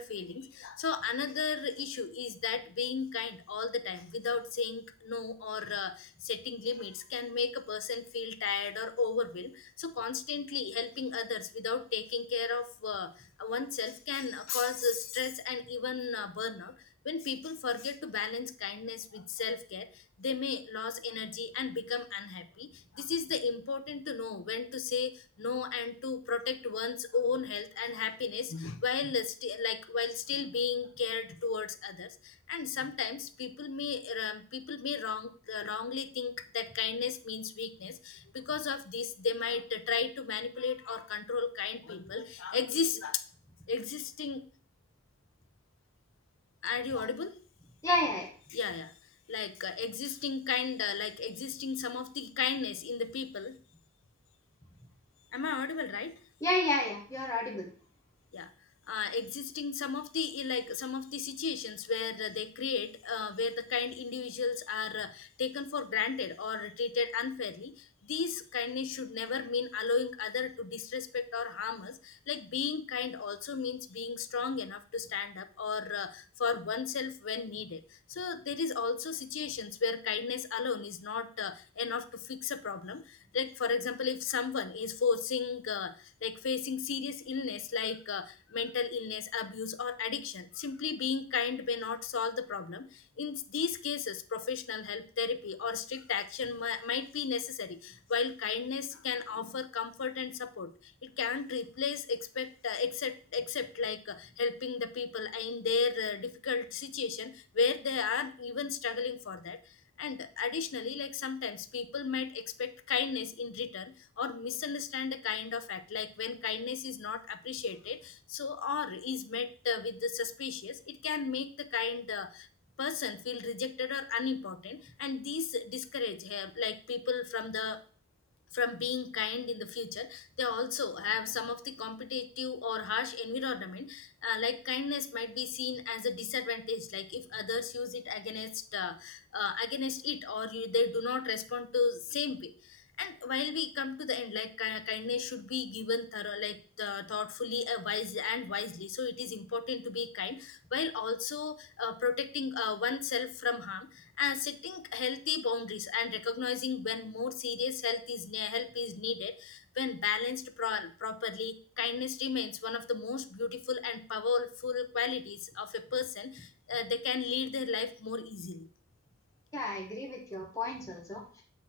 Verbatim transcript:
feelings. So another issue is that being kind all the time without saying no or uh, setting limits can make a person feel tired or overwhelmed. So constantly helping others without taking care of uh, oneself can uh, cause uh, stress and even uh, burnout. When people forget to balance kindness with self-care, they may lose energy and become unhappy. This is the important to know when to say no and to protect one's own health and happiness while uh, sti- like while still being cared towards others. And sometimes people may um, people may wrong uh, wrongly think that kindness means weakness. Because of this, they might uh, try to manipulate or control kind people exist existing. Are you audible? Yeah, yeah, yeah. Yeah, yeah. Like uh, existing kind uh, like existing some of the kindness in the people. Am I audible, right? Yeah, yeah, yeah. You're audible. Yeah. Uh, existing some of the like some of the situations where uh, they create uh, where the kind individuals are uh, taken for granted or treated unfairly. These kindness should never mean allowing other to disrespect or harm us. Like being kind also means being strong enough to stand up or uh, for oneself when needed. So there is also situations where kindness alone is not uh, enough to fix a problem. Like for example, if someone is forcing uh, like facing serious illness like uh, mental illness, abuse or addiction, simply being kind may not solve the problem. In these cases, professional help, therapy or strict action mi- might be necessary. While kindness can offer comfort and support, it can't replace expect uh, except except like uh, helping the people in their uh, difficult situation where they are even struggling for that. And additionally, like sometimes people might expect kindness in return or misunderstand a kind of act, like when kindness is not appreciated so or is met uh, with the suspicious, it can make the kind uh, person feel rejected or unimportant, and these discourage uh, like people from the from being kind in the future. They also have some of the competitive or harsh environment, uh, like kindness might be seen as a disadvantage, like if others use it against uh, uh, against it or you, they do not respond to same way. And while we come to the end, like ki- kindness should be given thorough like uh, thoughtfully uh, wise and wisely. So it is important to be kind while also uh, protecting uh, oneself from harm, and setting healthy boundaries and recognizing when more serious health is ne- help is needed. When balanced pro- properly, kindness remains one of the most beautiful and powerful qualities of a person. Uh, they can lead their life more easily. Yeah, I agree with your points also.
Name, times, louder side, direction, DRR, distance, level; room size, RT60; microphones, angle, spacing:
voice 1, 0.0-16.8 17.0-43.2 43.7-44.5 46.6-47.4 48.5-48.9 49.3-53.6 55.3-56.2 58.3-58.5 58.9-122.5 122.8-127.8 128.5-168.7, left 6 dB, 70° left, 12 dB, 0.6 m, -34 dB
voice 2, 47.8-48.3 56.4-57.7 169.5-171.4, left 2 dB, 15° left, -1 dB, 1.2 m, -31 dB
8.2 x 4.1 x 4.2 m, 0.42 s
head